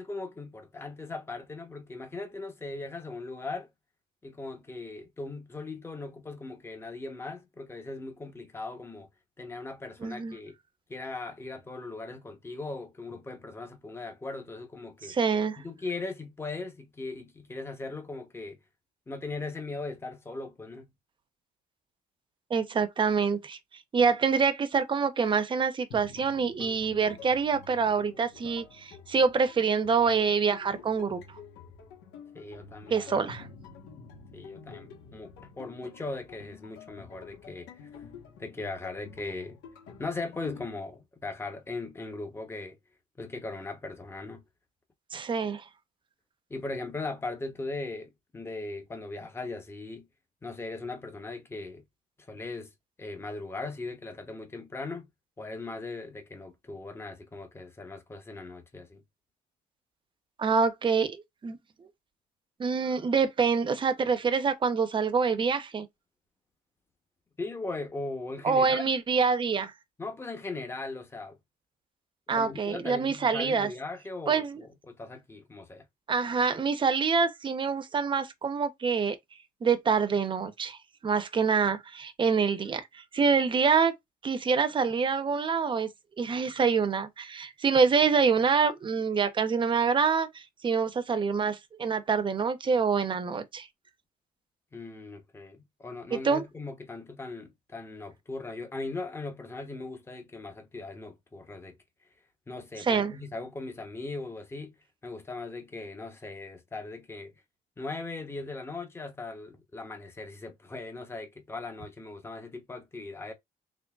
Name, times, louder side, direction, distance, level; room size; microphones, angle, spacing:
voice 1, 0.0-3.7 4.2-9.1 9.4-10.6 10.9-15.2 15.6-18.6 19.1-20.9 32.3-33.3 34.3-37.9 38.4-39.6 40.0-42.8 43.2-44.4 46.5-50.1 50.4-51.8 52.2-52.7 53.0-55.1 55.4-59.0 67.4-68.8 70.0-71.4 72.3-75.9 94.7-101.8 102.5-104.7 105.0-107.3 107.8-113.3, left 3 dB, 15° left, 0.9 m, -39 dB
voice 2, 10.0-10.4 15.0-15.6 22.5-23.6 23.9-31.2 32.9-33.5 45.1-45.6 60.4-61.6 62.6-65.9 68.4-69.7 72.3-73.7 74.3-74.6 76.1-79.2 79.6-80.8 81.0-83.9 84.2-85.9 86.2-93.7 96.1-96.4 102.8-103.1, right 5 dB, 30° right, 0.7 m, -26 dB
sound 1, 25.9-40.7, left 5 dB, 85° left, 1.2 m, -49 dB
3.9 x 3.2 x 2.3 m
cardioid pair, 110°, 17 cm